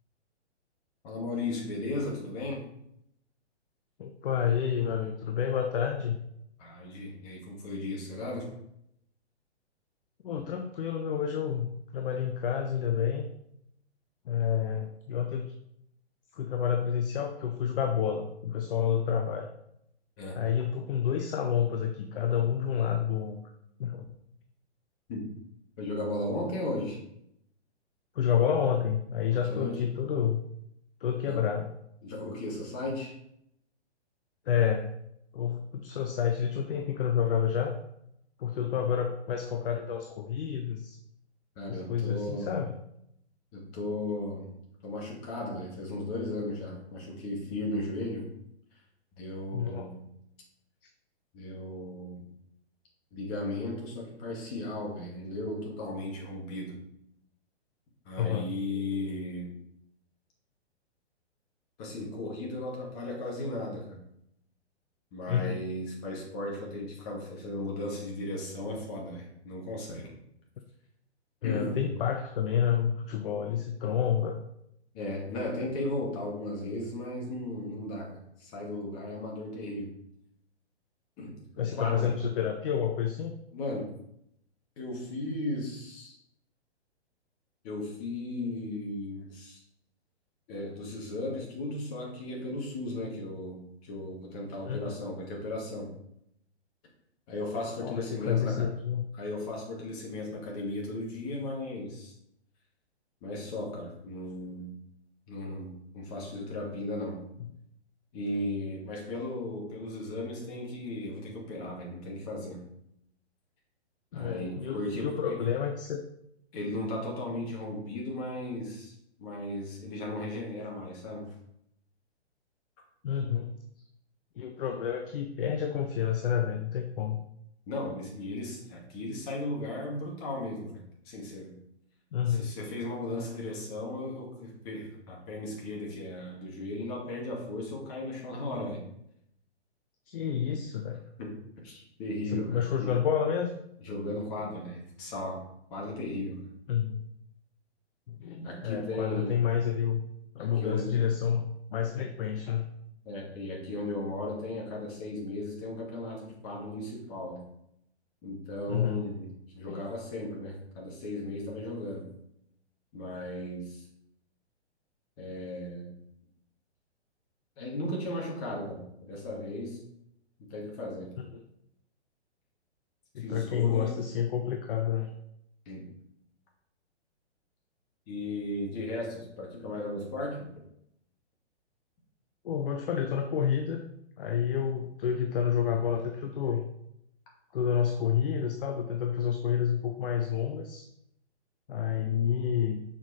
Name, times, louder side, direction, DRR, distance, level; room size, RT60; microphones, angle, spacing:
voice 1, 1.0-2.6 6.6-8.5 20.2-20.4 25.1-25.3 25.8-27.0 29.3-29.8 31.3-31.4 32.0-33.1 41.6-42.6 43.5-44.5 44.8-48.3 49.2-50.0 51.3-52.3 53.1-56.8 58.1-59.6 61.8-64.0 65.1-70.1 71.4-71.8 74.9-79.9 81.2-82.1 83.5-83.9 84.8-86.2 87.6-89.6 90.5-95.9 97.3-98.7 99.1-102.1 103.2-104.7 105.3-107.2 108.1-112.6 114.1-115.4 116.5-121.3 127.7-131.5 132.3-138.9 141.2-141.3 141.6-142.9 143.8-145.4 145.7-146.5 148.4-149.3 150.4-150.9 153.0-157.4 158.2-162.1 162.9-163.8 165.2-165.9 167.6-169.8 170.5-171.1 173.2-174.0 175.7-175.9 178.1-180.5, left 1 dB, 35° left, -2 dB, 2.3 m, -36 dB
voice 2, 4.0-6.2 10.2-13.3 14.3-15.5 16.3-19.5 20.3-23.4 23.8-24.0 28.2-30.4 31.0-31.7 34.5-34.9 35.3-37.7 38.4-41.0 41.7-42.7 49.5-49.9 58.2-58.5 65.3-65.6 71.4-74.4 81.6-83.4 94.7-95.0 97.8-99.0 114.1-116.0 123.0-123.5 124.4-127.2 132.1-132.5 140.1-141.0 142.3-143.6 146.7-147.0 148.1-150.0 150.3-152.6 158.7-159.0 159.7-159.8 171.3-171.4 173.1-175.1 182.4-183.8 184.2-186.6 187.5-190.8 191.7-192.8, left 8 dB, 50° left, 5 dB, 0.7 m, -29 dB
6.1 x 4.9 x 4.1 m, 0.77 s
figure-of-eight pair, 125°, 34 cm